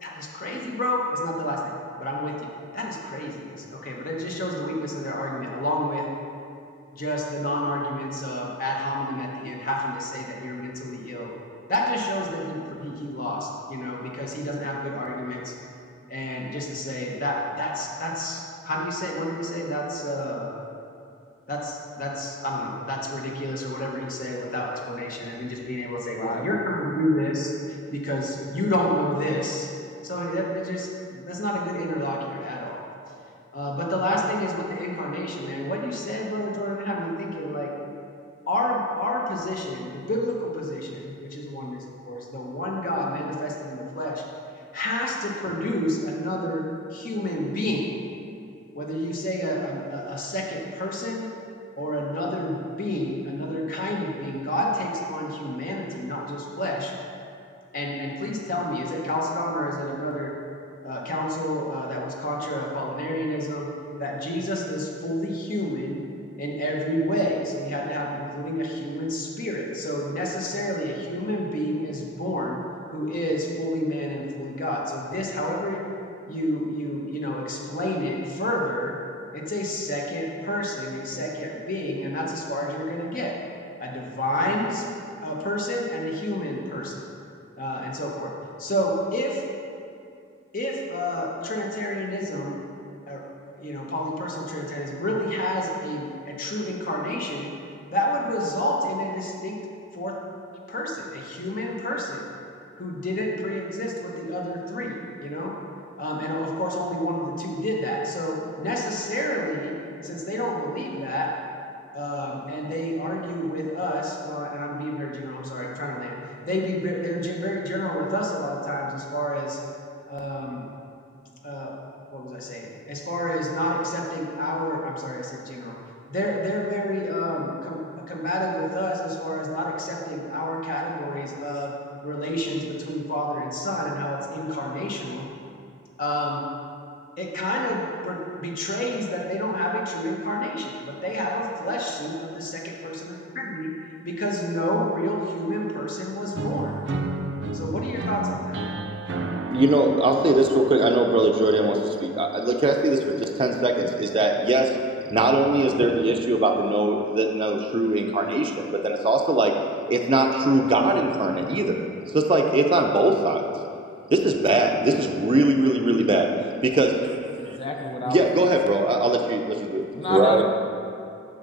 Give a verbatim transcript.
That is crazy, bro. It's not the last thing, but I'm with you. That is crazy. Okay, but it just shows the weakness of their argument, along with just the non-arguments of ad hominem at the end, having to say that you're mentally ill. That just shows that he, he lost, you know, because he doesn't have good arguments. And just to say that, that's, that's, how do you say, what do you say? That's, uh, that's, that's, I don't know, that's ridiculous or whatever you say without explanation. And just being able to say, wow, you're going to do this because you don't know this. So that just, that's not a good interlocutor at all. Uh, but the last thing is with the incarnation, man. What you said, Brother Jordan, had me thinking, like, our, our position, the biblical position, which is oneness, of course, the one God manifested in the flesh, has to produce another human being. Whether you say a, a, a second person or another being, another kind of being, God takes on humanity, not just flesh. And, and please tell me, is it Chalcedon or is it another uh, council uh, that was contra Apollinarianism, that Jesus is fully human in every way? So he had to have, including a human spirit. So necessarily a human being is born who is fully man and fully God. So this, however you you you know explain it further, it's a second person, a second being, and that's as far as you're going to get. A divine uh, person and a human person. Uh, and so forth. So if if uh, Trinitarianism, uh, you know, polypersonal Trinitarianism really has a, a true incarnation, that would result in a distinct fourth person, a human person who didn't pre-exist with the other three. You know, um, and of course only one of the two did that. So necessarily, since they don't believe that. Um, and they argue with us, uh, and I'm being very general, I'm sorry, I'm trying to land. They be, they're very general with us a lot of times as far as, um, uh, what was I saying? As far as not accepting our, I'm sorry, I said general. They're, they're very um, com combative with us as far as not accepting our categories of relations between Father and Son and how it's incarnational. Um, It kind of betrays that they don't have a true incarnation, but they have a flesh suit of the second person of the Trinity because no real human person was born. So what are your thoughts on that? You know, I'll say this real quick. I know Brother Jordan wants to speak. I, can I say this for just ten seconds? Is that, yes, not only is there the issue about the no, the no true incarnation, but then it's also like, it's not true God incarnate either. So it's like, it's on both sides. This is bad. This is really, really, really bad. Because, exactly what I yeah, go ahead, bro. I'll let you, let you do it. No, right.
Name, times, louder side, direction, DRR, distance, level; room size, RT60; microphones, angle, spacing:
voice 1, 0.0-1.7 2.0-2.5 2.7-6.0 6.9-11.3 11.7-15.5 16.1-20.5 21.5-29.7 30.0-32.8 33.5-37.7 38.5-44.2 44.7-46.6 46.9-47.9 48.7-51.3 51.8-56.9 57.7-60.3 60.8-63.7 64.0-66.0 66.4-72.6 72.9-75.8 76.3-78.9 79.3-83.3 83.8-84.8 85.2-87.1 87.5-88.3 88.6-89.4 90.5-92.6 93.1-93.2 93.5-97.5 97.9-99.6 99.9-100.1 100.7-102.2 102.8-105.5 106.0-109.7 110.0-111.3 111.9-116.2 116.4-119.6 120.1-120.6 121.4-121.7 122.1-125.7 126.1-127.8 128.1-131.7 132.0-135.3 136.0-136.4 137.2-143.7 144.0-146.7 147.5-148.6, left 1 dB, 45° left, -1 dB, 1.1 m, -29 dB
voice 2, 26.2-26.5 167.4-168.8 169.9-170.4, left 1 dB, 30° left, 3 dB, 0.6 m, -30 dB
sound 1, 146.4-152.3, right 2 dB, 80° right, 0.5 m, -32 dB
voice 3, 149.5-154.7 155.1-159.5 159.9-161.8 162.1-163.4 164.1-166.3 166.6-167.2 167.5-167.6 168.0-170.4, right 1 dB, 30° right, 3 dB, 0.5 m, -21 dB
8.1 x 6.7 x 3.9 m, 2.4 s
head